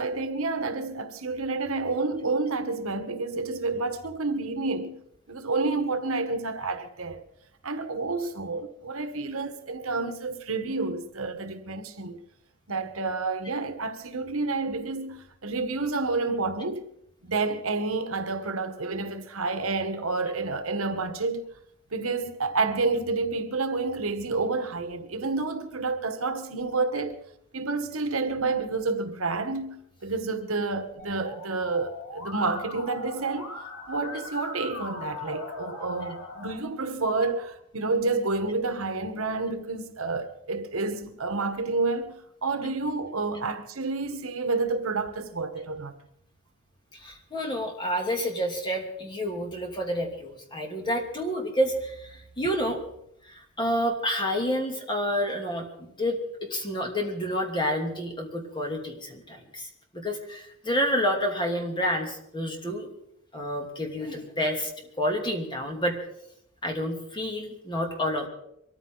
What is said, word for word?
I think, yeah, that is absolutely right, and I own own that as well because it is ve- much more convenient because only important items are added there. And also, what I feel is in terms of reviews the, that you mentioned, that uh, yeah, absolutely right because reviews are more important than any other products, even if it's high end or in a, in a budget. Because at the end of the day, people are going crazy over high end, even though the product does not seem worth it. People still tend to buy because of the brand, because of the the the the marketing that they sell. What is your take on that? Like, uh, uh, do you prefer, you know, just going with a high end brand because uh, it is uh, marketing well, or do you uh, actually see whether the product is worth it or not? No, no, as I suggested you to look for the reviews, I do that too because you know, uh, high ends are not, they, it's not, they do not guarantee a good quality sometimes because there are a lot of high end brands which do uh, give you the best quality in town, but I don't feel not all of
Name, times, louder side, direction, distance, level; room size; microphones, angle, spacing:
voice 1, 0.0-4.9 5.3-7.2 7.6-12.2 12.7-16.9 17.2-21.4 21.9-27.2 27.5-33.5 33.9-45.9, right 3 dB, 75° right, 1.4 m, -29 dB
Musical instrument, 31.0-36.6, left 3 dB, 85° left, 4.4 m, -40 dB
voice 2, 46.9-52.8 53.2-62.9 63.3-66.0 66.6-68.3, equal, 20° left, 2.8 m, -29 dB
23.5 x 14.0 x 3.9 m
head